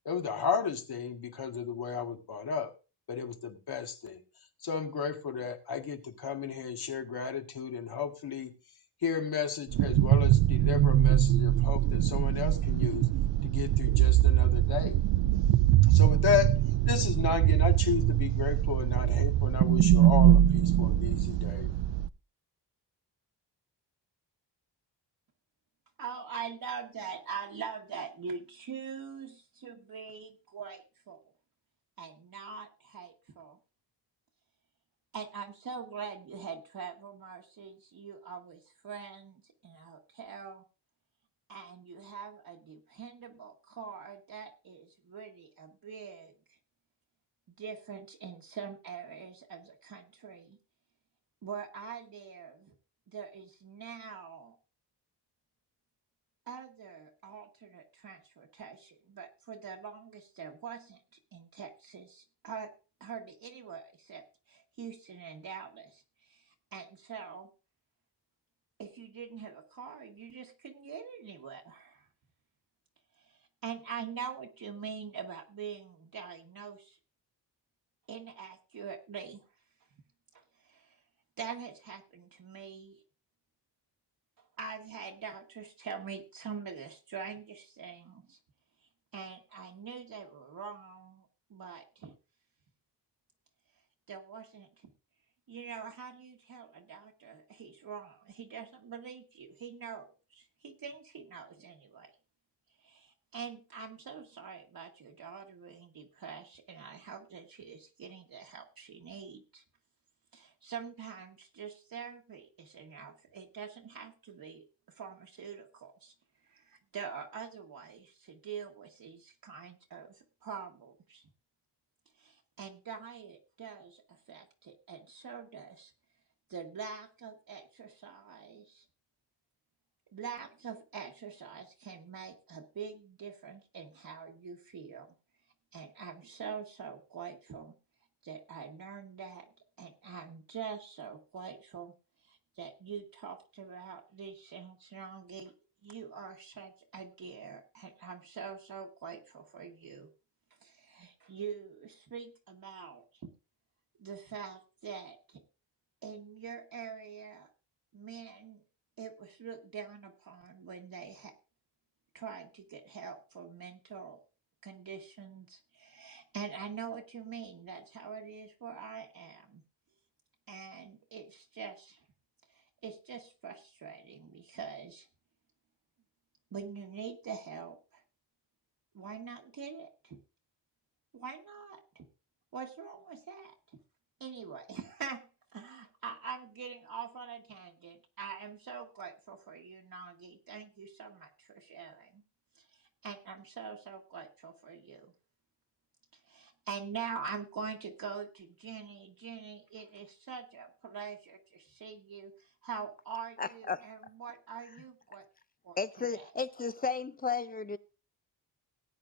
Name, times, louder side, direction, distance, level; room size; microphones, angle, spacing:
voice 1, 0.0-2.7 3.1-4.2 4.6-8.5 9.0-13.0 13.4-15.0 15.8-16.6 16.9-21.7, left 7 dB, 65° left, 1.7 m, -33 dB
sound 1, 9.7-22.1, right 13 dB, 85° right, 0.5 m, -23 dB
voice 2, 26.0-31.2 32.0-33.6 35.1-40.6 41.5-46.6 47.6-50.6 51.4-52.7 53.1-54.6 56.5-61.0 61.3-62.7 63.0-67.5 68.8-72.1 73.2-77.0 78.1-79.4 80.3-81.0 81.4-83.0 84.4-88.4 89.1-92.1 94.1-94.7 95.5-102.1 102.8-109.6 110.3-116.1 116.5-121.2 122.2-125.9 126.5-128.8 130.1-135.1 135.7-137.7 138.2-141.9 142.2-145.5 145.8-150.1 150.6-153.0 154.0-155.4 156.0-157.5 157.9-158.6 159.0-161.3 162.1-164.2 164.6-169.6 170.5-172.0 172.5-175.1 176.5-178.0 178.9-180.2 181.1-182.1 182.5-183.8 184.2-192.2 192.5-195.1 196.3-205.2 205.6-205.8 206.1-206.3, right 6 dB, 55° right, 1.4 m, -44 dB
voice 3, 203.4-203.8 205.8-207.8, left 5 dB, 20° left, 0.5 m, -34 dB
18.5 x 9.3 x 2.5 m
wide cardioid pair, 125°, 42 cm